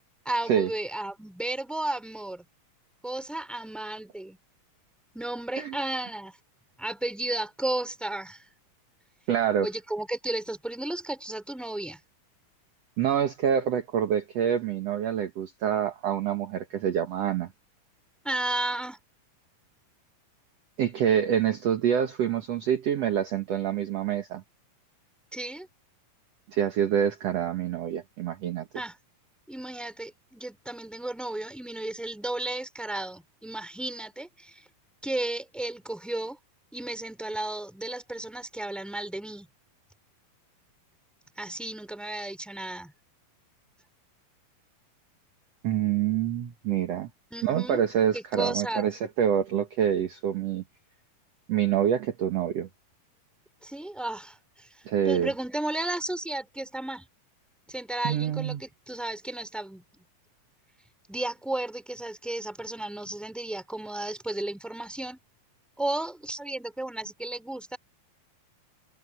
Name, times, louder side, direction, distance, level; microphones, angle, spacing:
voice 1, 0.2-2.4 3.0-4.4 5.1-6.3 6.8-8.4 9.6-12.0 18.2-19.0 25.3-25.7 28.7-28.9 29.5-34.6 35.0-36.4 36.7-39.5 41.4-42.9 47.3-47.8 48.1-48.9 53.6-54.4 55.0-57.0 57.7-59.8 61.1-65.2 65.8-67.8, right 1 dB, ahead, 3.4 m, -33 dB
voice 2, 9.3-9.7 13.0-17.5 20.8-24.4 26.5-28.7 45.6-47.1 47.4-50.6 51.5-52.7 54.9-55.3 58.0-58.6, right 9 dB, 60° right, 2.0 m, -26 dB
omnidirectional pair, 4.0 m